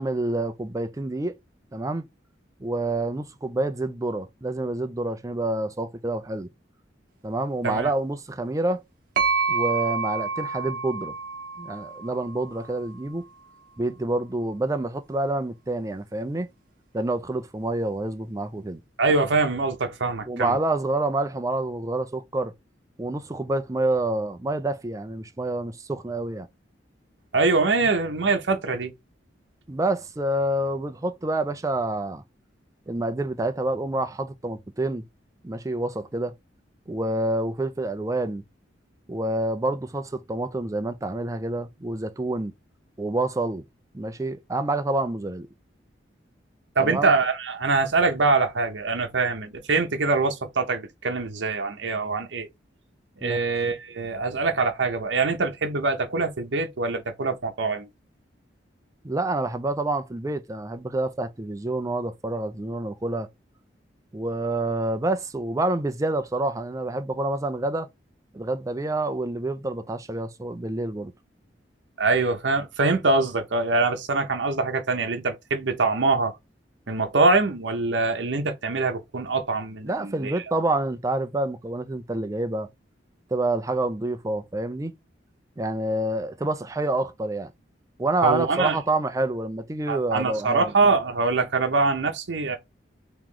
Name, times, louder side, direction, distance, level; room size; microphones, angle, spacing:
voice 1, 0.0-1.4 1.7-2.0 2.6-6.5 7.2-8.8 9.5-11.1 11.6-13.3 13.8-16.5 16.9-18.8 20.3-22.5 23.0-26.5 27.8-27.9 29.7-32.2 32.9-35.1 35.4-36.3 36.9-38.4 39.1-42.5 43.0-43.7 43.9-45.5 46.8-47.1 53.2-53.4 59.0-63.3 64.1-67.9 68.3-71.1 79.8-82.7 83.3-84.9 85.6-87.5 88.0-90.7, right 2 dB, 20° right, 0.4 m, -27 dB
sound 1, 9.2-12.9, right 4 dB, 50° right, 1.0 m, -28 dB
voice 2, 19.0-20.6 27.3-28.9 46.8-52.5 53.2-57.9 72.0-76.3 76.9-80.4 88.2-88.8 89.9-92.6, right 3 dB, 80° right, 0.8 m, -24 dB
3.1 x 3.0 x 3.7 m
head